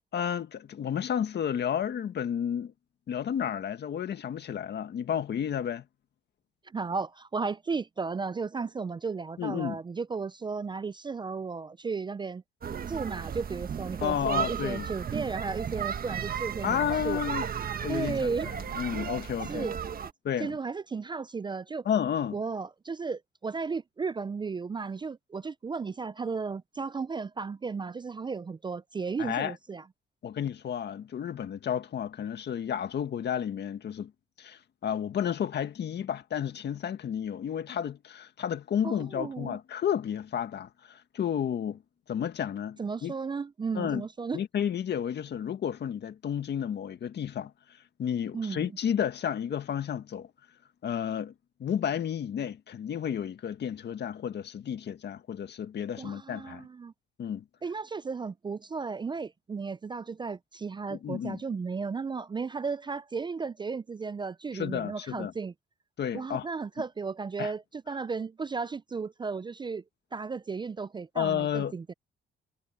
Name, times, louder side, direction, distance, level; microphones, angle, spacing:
voice 1, 0.1-2.7 3.1-5.8 9.4-9.8 14.0-14.9 16.6-17.5 17.8-19.7 20.2-20.6 21.9-22.4 29.2-29.6 30.2-34.1 34.4-41.8 42.1-43.1 43.7-44.0 44.3-47.5 48.0-50.3 50.8-51.3 51.6-56.7 57.2-57.4 60.9-61.4 64.5-65.3 66.0-66.5 67.4-67.5 71.2-71.7, left 9 dB, 60° left, 1.8 m, -31 dB
voice 2, 6.7-12.4 12.9-17.2 17.9-18.5 19.5-19.7 20.4-21.8 22.3-29.8 38.8-39.6 42.8-44.4 48.3-48.6 56.0-56.9 57.6-65.5 66.1-69.8 70.1-71.9, right 4 dB, 25° right, 0.4 m, -34 dB
sound 1, 12.6-20.1, right 8 dB, 50° right, 1.4 m, -34 dB
cardioid pair, 90°, 20 cm